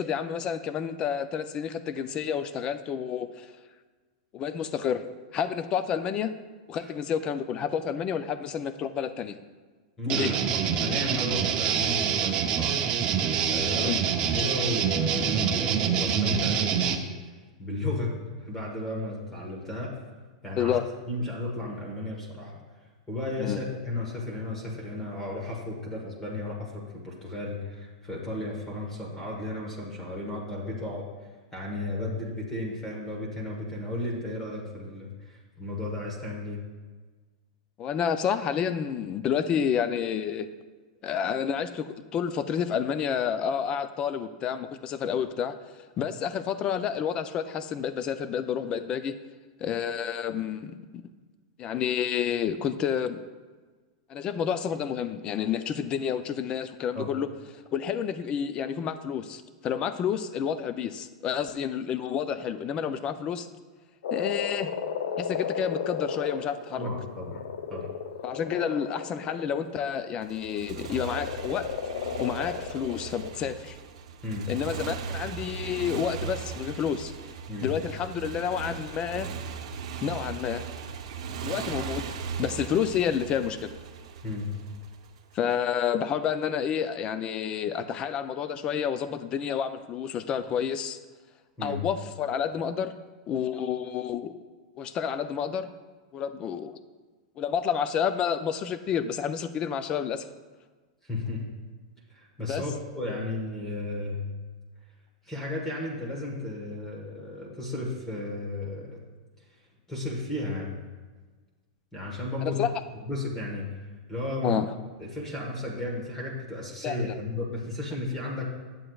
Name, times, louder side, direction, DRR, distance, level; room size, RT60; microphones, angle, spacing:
voice 1, 0.0-3.5 4.3-5.1 5.3-6.3 6.7-9.4 10.1-10.3 13.8-14.0 20.6-20.9 23.4-23.6 37.8-40.5 41.0-45.6 46.0-49.2 49.6-51.0 51.6-53.2 54.1-57.3 57.7-63.5 64.1-64.7 65.2-66.9 68.2-71.7 72.2-73.8 74.5-77.1 77.6-79.3 80.0-80.6 81.4-82.1 82.4-83.7 85.3-91.0 91.6-92.9 93.3-94.3 94.8-95.7 96.1-96.8 97.4-100.3 102.5-102.7 112.4-112.7 114.4-114.8 116.8-117.1, left 8 dB, 25° left, 11 dB, 0.4 m, -29 dB
voice 2, 10.0-10.4 10.8-12.9 13.5-13.9 14.3-17.0 17.6-18.1 18.4-19.9 20.4-20.8 21.1-22.5 23.1-31.0 31.5-36.6 56.9-57.1 66.8-67.4 67.7-67.9 74.2-74.5 77.5-77.7 84.2-84.6 91.6-91.8 101.0-101.4 102.1-104.2 105.3-109.0 109.9-110.8 111.9-112.6 113.0-113.7 114.1-114.7 115.0-118.5, left 2 dB, 10° left, -2 dB, 1.2 m, -34 dB
sound 1, 10.1-16.9, right 7 dB, 30° right, 0.6 m, -26 dB
Frog, 64.0-70.0 70.8-73.3, left 7 dB, 85° left, 0.5 m, -34 dB
Motorcycle, 70.2-85.4, right 6 dB, 65° right, 0.7 m, -38 dB
11.0 x 7.6 x 2.3 m, 1.4 s
supercardioid pair, 150°, 4 cm